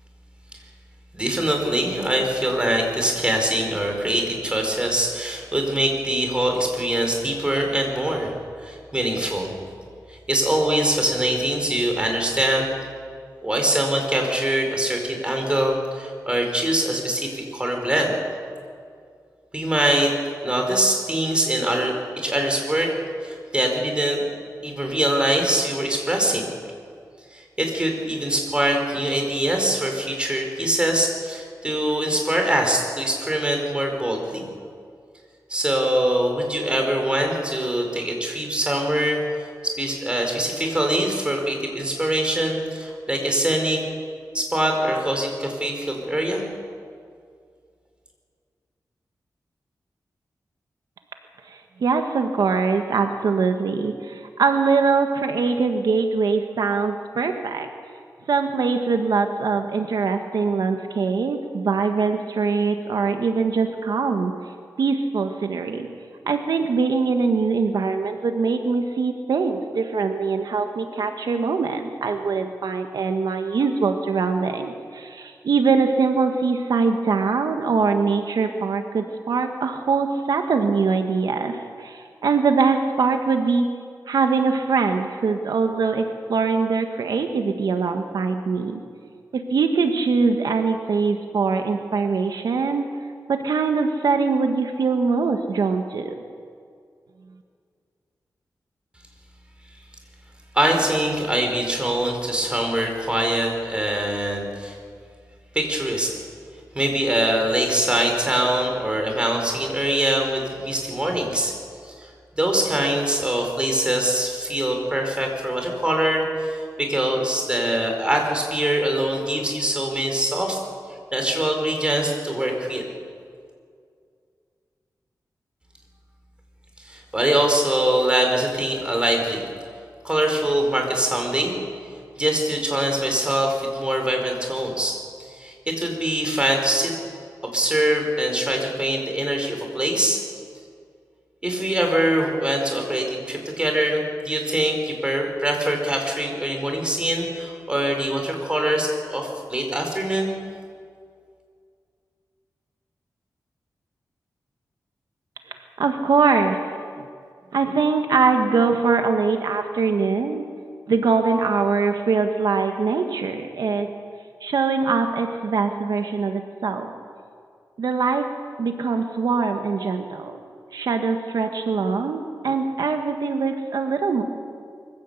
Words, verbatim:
Definitely, I feel like discussing our creative choices would make the whole experience deeper and more meaningful. It's always fascinating to understand why someone captured a certain angle or choose a specific color blend. We might notice things in other, each other's work that we didn't even realize we were expressing. It could even spark new ideas for future pieces to inspire us to experiment more boldly. So, would you ever want to take a trip somewhere spe- uh, specifically for creative inspiration, like a scenic spot or cozy cafe filled area? Yes, of course, absolutely. A little creative gateway sounds perfect. Some place with lots of interesting landscapes, vibrant streets, or even just calm, peaceful scenery. I think being in a new environment would make me see things differently and help me capture moments I wouldn't find in my usual surroundings. Even a simple seaside town or nature park could spark a whole set of new ideas. And the best part would be having a friend who's also exploring their creativity alongside me. If you could choose any place for inspiration, what kind of setting would you feel most drawn to? I think I'd be drawn to somewhere quiet and picturesque. Maybe a lakeside town or a mountain area with misty mornings. Those kinds of places feel perfect for watercolor because the atmosphere alone gives you so many soft, natural gradients to work with. But I also love visiting a lively, colorful market someday just to challenge myself with more vibrant tones. It would be fun to sit, observe, and try to paint the energy of a place. If we ever went to a creative trip together, do you think you pre- prefer capturing early morning scene or the watercolors of late afternoon? Of course, I think I'd go for a late afternoon. The golden hour feels like nature is showing off its best version of itself. The light becomes warm and gentle, shadows stretch long, and everything looks a little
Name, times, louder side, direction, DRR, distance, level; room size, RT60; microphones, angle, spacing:
voice 1, 1.1-8.3 8.6-9.5 10.1-12.7 13.4-18.1 19.5-20.1 20.4-22.9 23.2-24.2 24.6-26.5 27.3-34.5 35.5-39.2 39.6-43.8 44.3-46.4 100.5-104.7 105.5-106.1 106.7-111.5 112.0-112.1 112.3-120.6 121.1-122.8 126.8-129.5 130.0-131.6 132.2-135.0 135.3-136.9 137.4-140.2 141.4-150.3, right 1 dB, 15° right, 2 dB, 4.8 m, -23 dB
voice 2, 51.5-57.7 58.3-64.3 64.8-65.9 66.2-83.7 84.1-88.8 89.3-92.8 93.3-96.2 155.8-156.6 157.5-160.4 160.9-163.9 164.4-166.9 167.8-168.3 168.6-170.4 170.7-174.2, right 4 dB, 85° right, 6 dB, 1.4 m, -22 dB
23.5 x 15.5 x 8.2 m, 2.2 s
wide cardioid pair, 105°, 7 cm